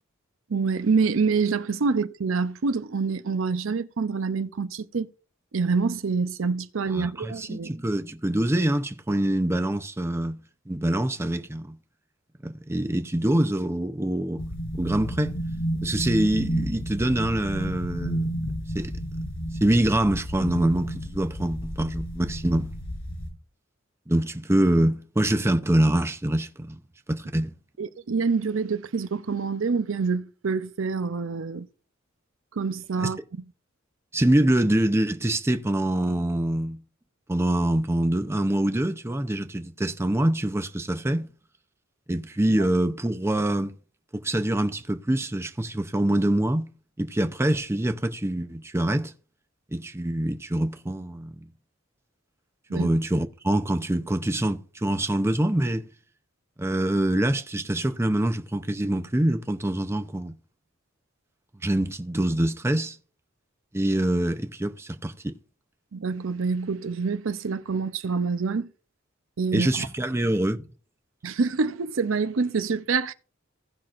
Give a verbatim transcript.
Ouais, mais, mais j'ai l'impression avec la poudre, on est, on va jamais prendre la même quantité. Et vraiment, c'est, c'est un petit peu Après, aléatoire. si et- tu peux, tu peux doser, hein, tu prends une, une balance, euh, une balance avec un, euh, et, et tu doses au, au, au gramme près. Parce que c'est, il il te donne, hein, le, c'est, c'est huit grammes, je crois, normalement, que tu dois prendre par jour, maximum. Donc tu peux, euh, moi je le fais un peu à l'arrache, c'est vrai, je suis pas, je suis pas très. et Il y a une durée de prise recommandée ou bien je peux le faire euh, comme ça? C'est mieux de, le de- de le tester pendant, pendant, un, pendant deux- un mois ou deux, tu vois. Déjà, tu testes un mois, tu vois ce que ça fait. Et puis, euh, pour, euh, pour que ça dure un petit peu plus, je pense qu'il faut faire au moins deux mois. Et puis après, je te dis, après, tu, tu arrêtes et tu, et tu reprends, euh, tu, Ouais. re- tu reprends quand tu, quand tu sens, tu en sens le besoin. Mais euh, là, je t- je t'assure que là, maintenant, je prends quasiment plus. Je prends de temps en temps quand, quand j'ai une petite dose de stress. Et, euh, et puis hop, c'est reparti. D'accord, ben écoute, je vais passer la commande sur Amazon Et et je suis calme et heureux. c'est ben écoute, c'est super.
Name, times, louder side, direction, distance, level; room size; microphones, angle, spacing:
voice 1, 0.5-5.1 5.5-7.7 27.8-31.7 32.5-33.2 52.7-52.9 65.9-68.7 69.4-69.9 71.2-73.1, right 4 dB, 70° right, 0.6 m, -26 dB
voice 2, 6.9-10.4 10.7-11.8 12.4-14.4 14.7-15.3 15.8-18.3 18.7-18.9 19.6-22.7 24.1-26.8 27.1-27.5 33.0-33.1 34.1-36.8 37.3-41.3 42.1-43.8 44.1-46.7 47.0-49.1 49.7-51.5 52.7-55.8 56.6-60.3 61.6-63.0 63.7-65.3 69.5-70.6, right 1 dB, 10° right, 0.6 m, -25 dB
sound 1, 14.4-23.3, equal, 85° left, 4.1 m, -31 dB
17.5 x 5.9 x 2.5 m
head